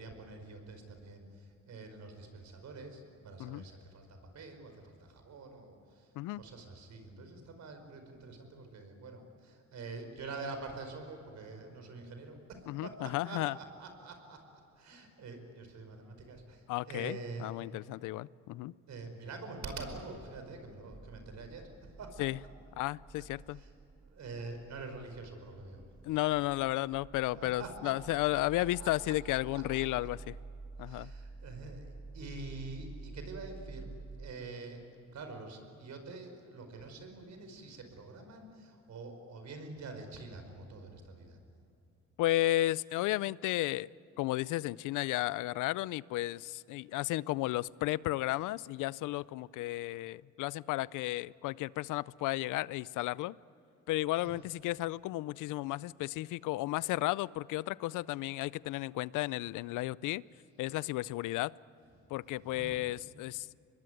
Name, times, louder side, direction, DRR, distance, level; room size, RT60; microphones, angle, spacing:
voice 1, 0.0-6.1 6.3-14.4 14.8-17.7 18.9-21.6 22.0-22.2 23.5-23.7 24.0-25.8 27.1-28.9 29.3-29.6 30.8-34.8 35.1-41.4 54.2-54.5 62.0-62.1 62.4-62.8, right 3 dB, 65° right, 6 dB, 5.0 m, -46 dB
voice 2, 12.7-13.5 16.7-18.7 22.2-22.4 22.8-23.6 26.0-30.4 30.8-31.1 42.2-43.9 44.2-53.4 53.9-60.2 60.6-61.5 62.1-63.5, left 17 dB, 90° left, 21 dB, 0.5 m, -33 dB
sound 1, 20.9-34.3, right 3 dB, 10° right, 0.5 m, -50 dB
25.5 x 21.0 x 9.4 m, 2.7 s
cardioid pair, 90°, 30 cm